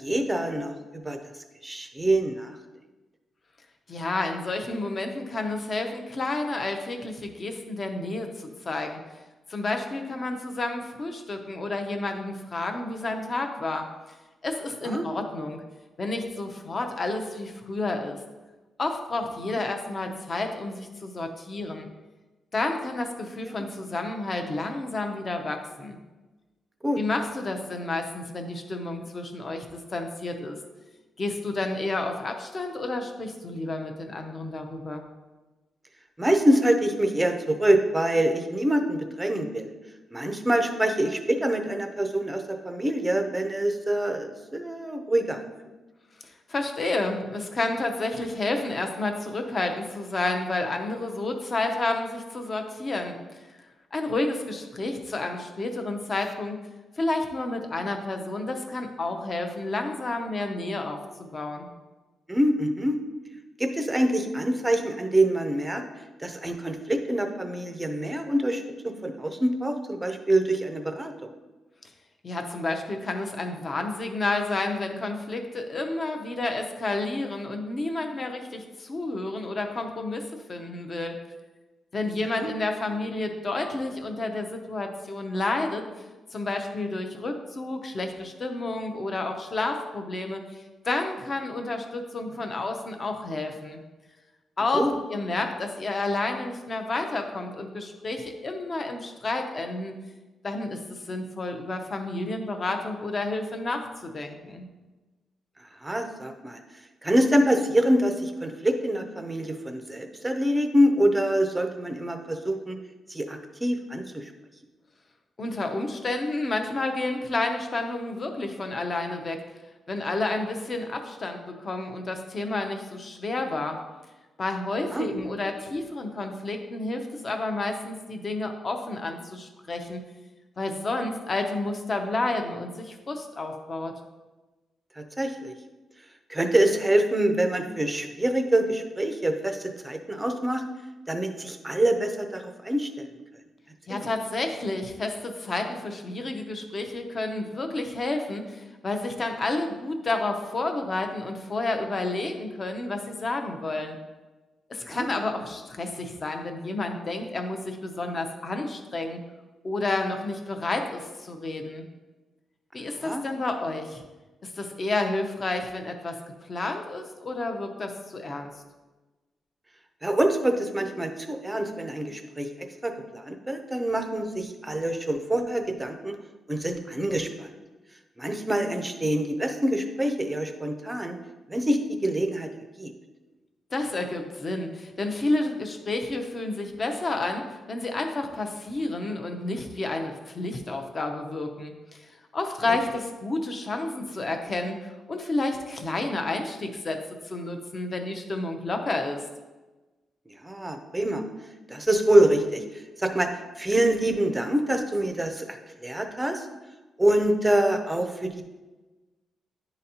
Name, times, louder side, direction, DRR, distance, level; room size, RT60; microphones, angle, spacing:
voice 1, 0.0-2.6 14.8-15.0 26.8-27.0 36.2-39.7 40.1-45.5 62.3-63.0 63.6-65.8 66.2-71.1 82.4-82.6 94.7-95.0 105.6-106.6 107.0-112.8 113.1-114.3 124.9-125.1 135.0-135.5 136.3-140.6 141.1-143.0 143.9-144.1 154.9-155.1 163.0-163.2 170.0-172.5 172.8-176.2 176.5-177.5 178.2-181.2 181.5-182.5 182.8-182.9 200.4-201.2 201.7-203.3 203.6-206.5 207.0-208.4, right 1 dB, 10° right, 5 dB, 0.5 m, -25 dB
voice 2, 3.9-9.0 9.5-13.9 14.4-15.6 16.0-18.2 18.8-21.9 22.5-26.0 27.0-30.6 31.2-35.0 46.2-53.2 53.5-53.6 53.9-56.6 57.0-61.7 72.2-81.1 81.9-85.8 86.3-93.8 94.6-100.0 100.4-104.7 115.4-119.4 119.9-123.8 124.4-130.0 130.6-134.0 143.9-154.0 154.7-159.2 159.6-161.8 162.7-164.0 164.4-168.5 183.7-197.0 197.2-199.2, left 2 dB, 30° left, 4 dB, 0.6 m, -30 dB
10.5 x 4.0 x 2.8 m, 1.2 s
wide cardioid pair, 160°, 0 cm